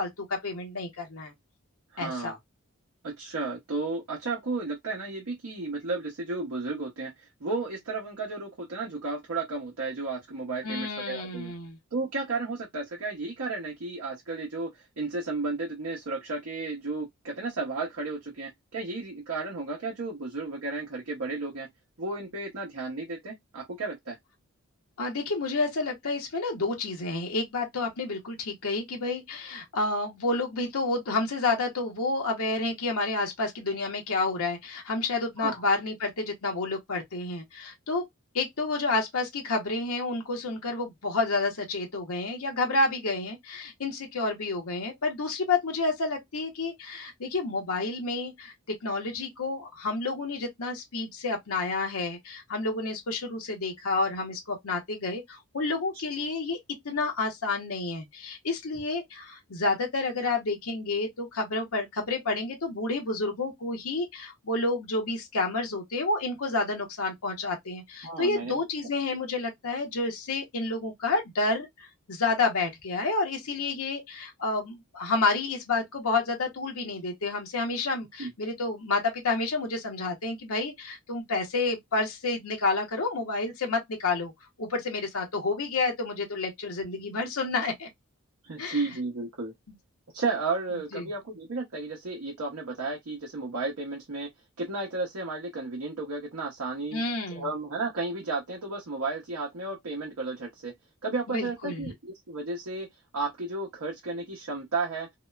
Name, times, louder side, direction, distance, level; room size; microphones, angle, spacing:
voice 1, 0.0-1.3 2.0-2.4 10.6-11.8 25.0-38.0 38.3-48.5 48.8-56.6 56.8-84.3 84.6-87.9 88.6-88.8 90.9-91.1 96.9-97.5 101.3-101.9, left 3 dB, 75° left, 0.8 m, -30 dB
voice 2, 1.9-2.3 3.0-11.5 11.9-21.7 22.0-24.2 35.4-35.6 68.0-68.6 78.2-78.3 88.4-89.5 90.1-94.3 94.6-97.0 97.3-100.7 101.0-102.9 103.1-105.1, right 3 dB, 75° right, 0.7 m, -33 dB
2.8 x 2.0 x 2.2 m
head